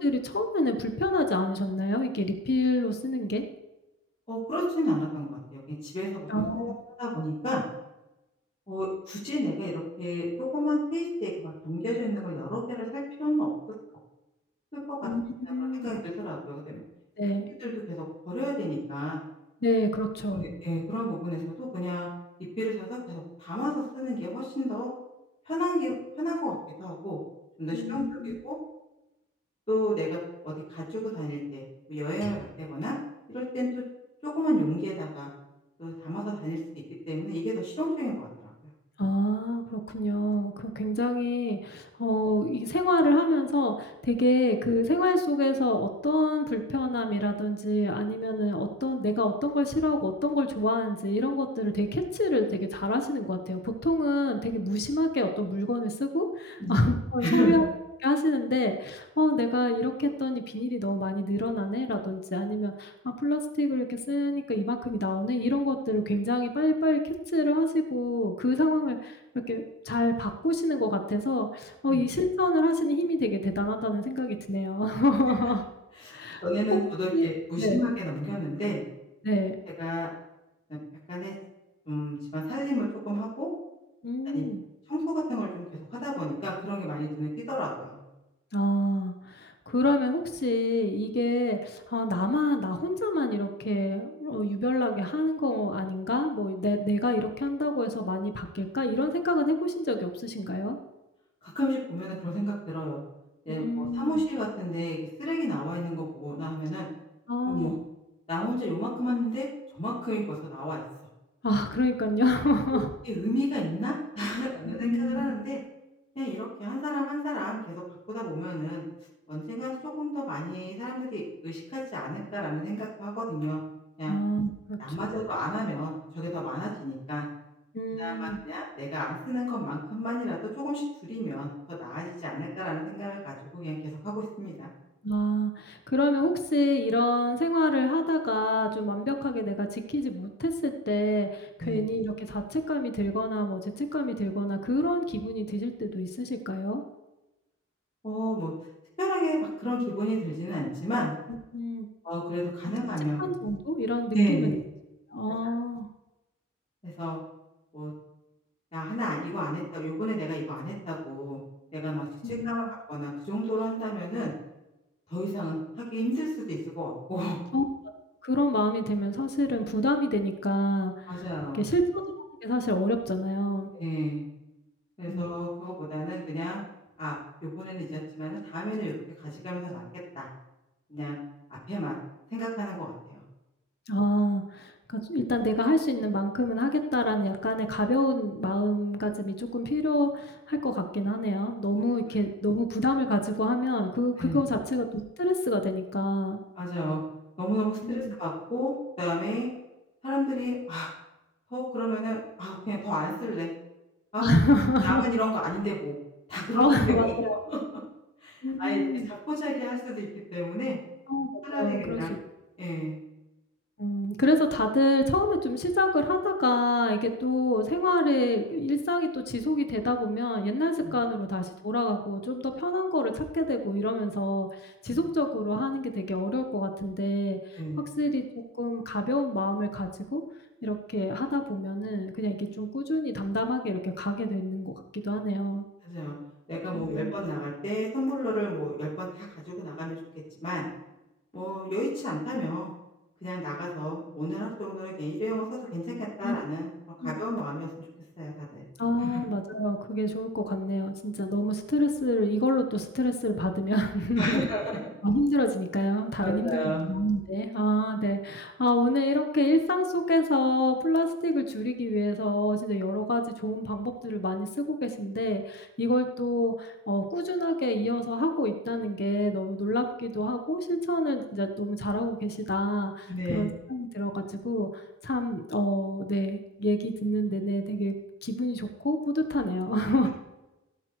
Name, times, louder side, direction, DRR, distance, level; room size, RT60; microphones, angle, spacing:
voice 1, 0.0-3.4 6.3-6.7 15.0-15.2 15.5-15.9 17.2-17.5 19.6-20.4 27.7-28.3 39.0-57.6 58.0-67.0 67.3-69.2 69.5-75.6 76.1-76.4 77.1-77.3 77.6-77.8 79.2-79.6 84.0-84.6 88.5-100.8 103.5-104.2 107.3-107.7 111.4-112.9 114.6-115.3 124.1-125.1 127.7-128.4 135.0-146.8 151.5-151.9 152.7-152.8 153.2-154.6 155.1-155.9 162.2-162.7 167.5-167.6 168.2-170.9 171.5-172.0 172.4-173.7 175.1-175.3 183.9-194.9 195.2-196.4 197.8-198.1 204.2-205.0 206.6-207.4 208.4-209.1 211.1-212.0 213.8-227.4 228.0-228.2 228.6-230.2 230.6-235.6 236.7-237.1 246.2-246.3 247.0-247.2 248.8-254.4 255.0-274.7 275.0-277.9 278.2-280.1, left 1 dB, 55° left, 7 dB, 1.1 m, -27 dB
voice 2, 4.3-6.7 7.0-7.6 8.7-13.5 14.7-15.0 15.4-16.8 17.6-19.2 20.3-22.1 22.6-24.9 25.4-27.2 27.6-28.6 29.7-30.2 30.4-31.6 31.9-33.0 33.3-33.8 34.2-35.3 35.8-36.6 37.1-38.7 56.6-56.8 57.2-57.6 71.9-72.0 76.0-78.8 79.8-80.1 80.7-80.8 81.1-81.3 81.9-83.5 84.2-84.4 84.9-85.6 85.9-88.0 101.4-103.0 103.4-106.9 107.4-107.7 108.3-109.5 109.7-110.8 113.0-115.6 116.1-117.8 118.1-118.8 119.3-123.6 124.0-124.1 124.8-127.3 128.0-134.7 141.6-141.8 148.0-148.5 149.0-151.1 152.0-153.2 154.1-154.5 156.8-157.2 157.7-157.9 158.7-161.4 161.7-164.3 165.1-167.4 171.1-171.6 173.7-174.3 175.0-176.6 177.0-178.9 179.2-179.8 180.1-180.3 180.9-181.1 181.7-182.0 182.3-183.2 194.2-194.4 196.6-197.0 197.4-199.5 200.0-200.9 201.5-203.5 204.1-204.3 204.8-205.9 206.3-207.1 207.5-207.8 208.2-210.8 211.4-212.1 212.6-213.0 220.8-220.9 224.9-225.0 227.5-227.9 235.8-236.1 236.5-239.9 240.4-240.6 241.3-242.7 243.2-246.7 247.0-247.7 248.2-248.6 249.0-249.2 254.2-254.8 256.2-256.9 273.1-273.5, equal, 30° left, -7 dB, 3.4 m, -32 dB
16.5 x 8.3 x 3.2 m, 0.96 s
head